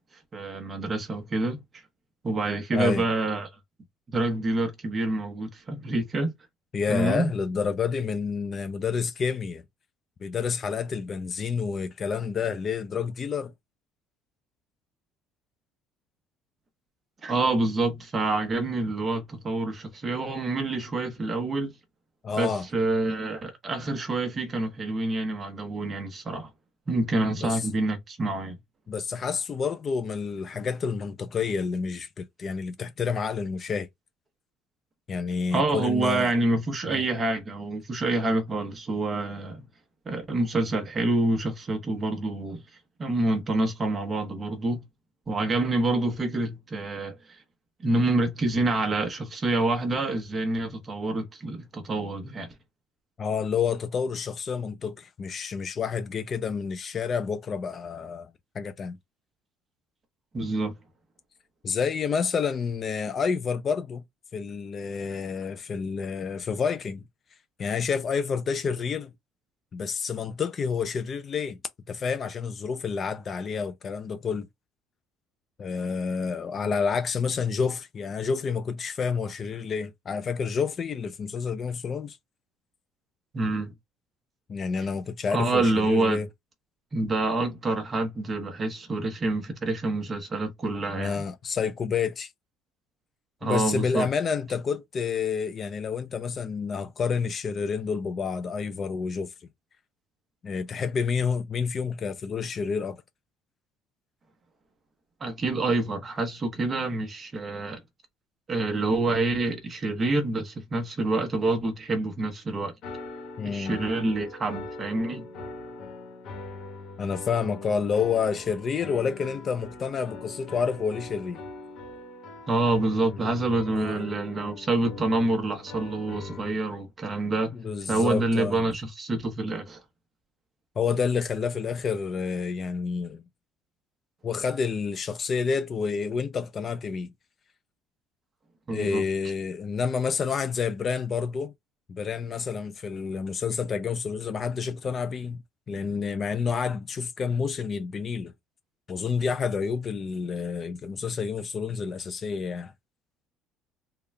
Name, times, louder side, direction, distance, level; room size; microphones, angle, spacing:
voice 1, 0.3-1.6 2.2-3.5 4.1-6.3 6.9-7.3 17.2-21.7 22.3-26.5 26.9-28.6 35.5-39.6 40.0-42.6 43.0-44.8 45.3-47.4 47.8-52.6 60.3-60.8 83.3-83.7 85.3-86.2 86.9-91.2 93.4-94.1 105.2-107.8 108.5-112.7 113.4-115.3 122.5-127.5 127.9-129.8 138.7-139.0, right 2 dB, 20° right, 1.0 m, -27 dB
voice 2, 2.7-3.0 6.7-9.6 10.2-13.5 22.2-22.7 27.4-27.7 28.9-33.9 35.1-36.3 36.9-37.0 53.2-58.3 58.5-59.0 61.6-64.0 64.3-67.0 67.6-69.1 69.7-71.6 71.9-74.5 75.6-82.2 84.5-86.3 90.9-92.3 93.4-99.3 100.4-103.0 113.4-113.8 117.0-121.4 123.2-123.3 123.7-124.0 127.5-128.6 130.8-133.2 134.2-137.1 138.7-141.5 141.9-145.4 145.7-148.3 148.9-152.7, left 6 dB, 30° left, 0.3 m, -29 dB
sound 1, 112.8-126.5, left 3 dB, 50° left, 1.1 m, -41 dB
3.7 x 2.3 x 3.2 m
cardioid pair, 160°, 0 cm